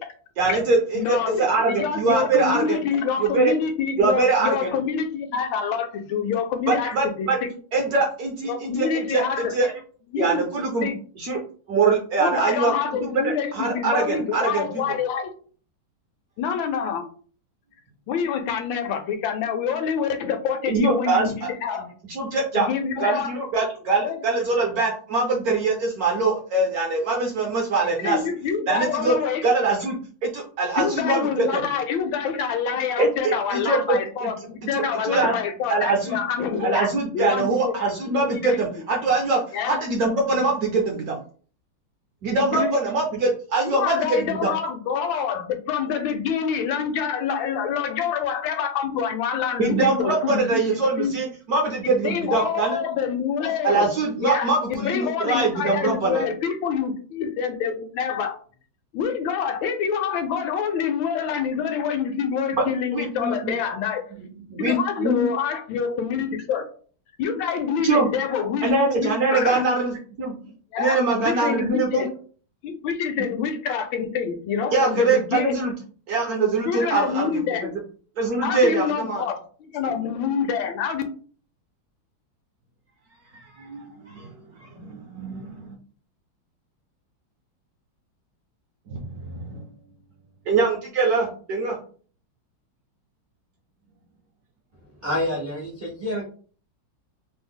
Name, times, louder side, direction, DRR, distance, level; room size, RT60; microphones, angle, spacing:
voice 1, 0.4-0.8 1.1-2.8 3.2-3.5 4.0-4.7 6.7-7.4 7.7-9.7 10.2-10.9 11.2-11.4 11.7-12.7 13.0-15.0 20.7-21.5 21.8-22.7 23.0-28.2 28.7-29.1 29.4-30.0 30.2-31.6 33.0-34.3 34.7-35.3 35.7-36.2 36.6-41.2 42.2-44.5 49.6-52.8 53.4-56.3 62.9-63.5 64.4-65.2 67.8-68.1 68.6-70.4 70.8-72.1 74.7-75.7 76.1-77.5 78.2-79.2 83.3-85.7 88.9-89.7 90.5-91.8, right 3 dB, 70° right, -1 dB, 0.9 m, -23 dB
voice 2, 0.9-7.5 8.5-9.5 10.1-11.0 12.2-15.3 16.4-17.0 18.1-21.9 22.5-23.3 23.9-24.2 28.0-29.5 30.8-36.9 37.1-38.6 39.5-40.1 42.3-42.7 43.6-51.2 51.8-53.9 54.2-58.4 58.9-64.0 64.6-66.6 67.2-68.7 69.0-69.6 70.7-72.1 72.6-75.5 76.6-77.7 78.4-81.0, left 7 dB, 75° left, 7 dB, 1.3 m, -26 dB
voice 3, 95.0-96.2, left 1 dB, 85° right, -5 dB, 0.4 m, -27 dB
3.2 x 2.0 x 3.5 m, 0.42 s
omnidirectional pair, 2.2 m